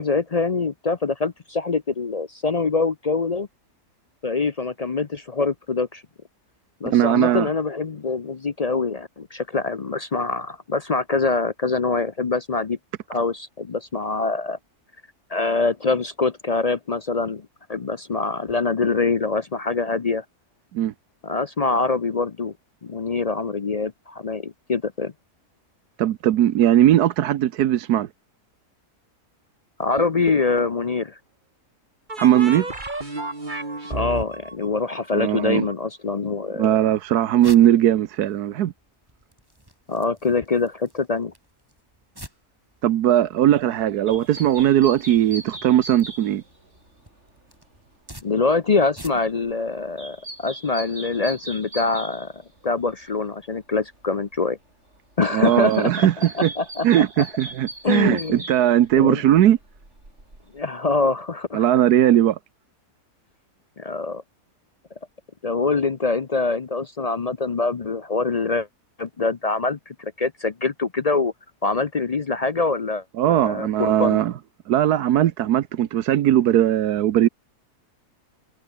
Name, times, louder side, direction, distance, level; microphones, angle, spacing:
voice 1, 0.0-3.5 4.2-6.0 6.8-12.8 13.1-14.6 15.3-20.2 21.2-22.5 22.8-25.1 29.8-31.2 33.9-36.7 39.9-41.3 48.2-54.6 55.2-55.9 56.3-57.2 57.8-58.4 59.0-59.2 60.5-61.7 63.8-64.2 65.4-68.7 69.0-71.3 71.6-73.0 73.3-74.2, left 4 dB, 45° left, 0.5 m, -24 dB
voice 2, 6.8-7.5 20.7-20.9 26.0-28.1 32.2-32.7 35.1-35.6 36.6-38.7 42.8-46.4 55.3-56.5 56.8-59.6 61.5-62.4 73.2-74.3 74.7-77.3, right 12 dB, 80° right, 1.3 m, -19 dB
sound 1, 30.0-30.8 32.1-35.7, right 2 dB, 30° right, 3.4 m, -32 dB
sound 2, 37.4-49.5, right 1 dB, 15° right, 5.4 m, -48 dB
sound 3, 43.5-53.1 53.4-54.4 54.7-60.6, right 1 dB, 45° right, 7.1 m, -40 dB
omnidirectional pair, 1.7 m